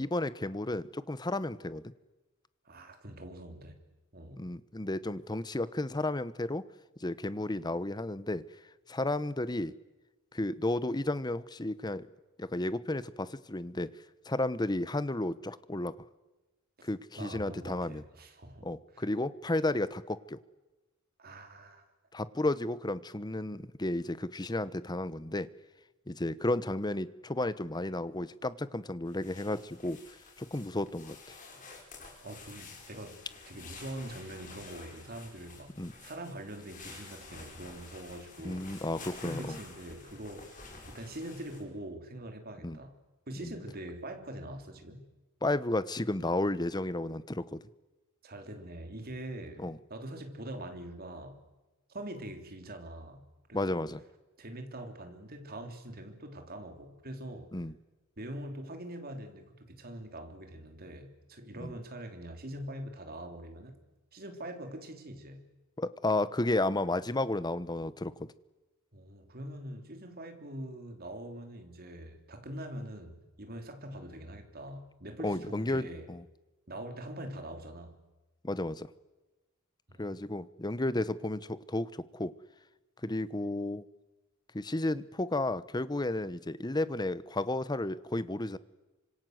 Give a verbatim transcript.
이번에 괴물은 조금 사람 형태거든. 아, 그럼 더 무서운데. 어. 음, 근데 좀 덩치가 큰 사람 형태로 이제 괴물이 나오긴 하는데 사람들이 그 너도 이 장면 혹시 그냥 약간 예고편에서 봤을 수도 있는데 사람들이 하늘로 쫙 올라가. 그 아, 귀신한테 당하면. 어떡해. 어. 어, 그리고 팔다리가 다 꺾여. 아, 다 부러지고 그럼 죽는 게 이제 그 귀신한테 당한 건데 이제 그런 장면이 초반에 좀 많이 나오고 이제 깜짝깜짝 놀래게 해가지고 조금 무서웠던 것 같아. 어, 좀 내가 되게 무서운 장면이 그런 거가 있고 사람들 막 음, 사람 관련된 기술 같은 거 너무 무서워가지고 음, 아 그렇구나. 그래서 어, 이제 그거 일단 시즌 쓰리 보고 생각을 음, 해봐야겠다. 그 시즌 근데 파이브까지 나왔어 지금? 파이브가 지금 나올 예정이라고 난 들었거든. 잘 됐네. 이게 어, 나도 사실 보다 많은 이유가 텀이 되게 길잖아. 맞아 그래서 맞아. 재밌다고 봤는데 다음 시즌 되면 또 다 까먹어. 그래서 음, 내용을 또 확인해봐야 되는데 그것도 귀찮으니까 안 보게 됐는데 저- 음. 이러면 차라리 그냥 시즌 파이브 다 나와버리면은 시즌 파이브가 끝이지 이제. 아 그게 아마 마지막으로 나온다고 들었거든. 어, 그러면은 시즌 파이브 나오면은 이제 다 끝나면은 이번에 싹 다 봐도 되긴 하겠다. 어 넷플릭스도 연결 그렇게 어 나올 때 한 번에 다 나오잖아. 맞아 맞아. 그래가지고 연결돼서 보면 조- 더욱 좋고 그리고 그 시즌 포가 결국에는 이제 십일의 과거사를 거의 모르잖아.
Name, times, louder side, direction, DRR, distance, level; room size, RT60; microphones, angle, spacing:
voice 1, 0.0-1.8 4.4-6.6 7.0-8.4 8.9-9.7 10.3-12.1 12.4-13.9 14.3-15.9 16.8-18.0 18.6-20.4 22.1-25.5 26.1-31.4 35.8-35.9 38.4-39.6 42.6-42.8 43.4-43.5 45.4-47.6 49.6-49.8 53.5-54.0 57.5-57.7 61.6-61.7 65.8-68.3 75.2-76.2 78.4-78.9 80.0-82.3 83.0-83.8 84.5-88.6, left 2 dB, 20° left, 16 dB, 0.8 m, -33 dB
voice 2, 2.6-3.8 4.1-4.5 17.2-19.0 21.2-21.8 32.2-38.8 39.2-43.0 43.3-45.1 48.2-51.4 51.9-53.9 54.4-57.6 58.2-63.7 64.1-65.5 68.9-76.1 76.7-77.9 79.9-80.2, right 1 dB, 45° right, 5 dB, 3.2 m, -44 dB
sound 1, 29.1-41.6, left 4 dB, 40° left, 5.8 m, -50 dB
27.0 x 25.5 x 7.9 m, 1.1 s
head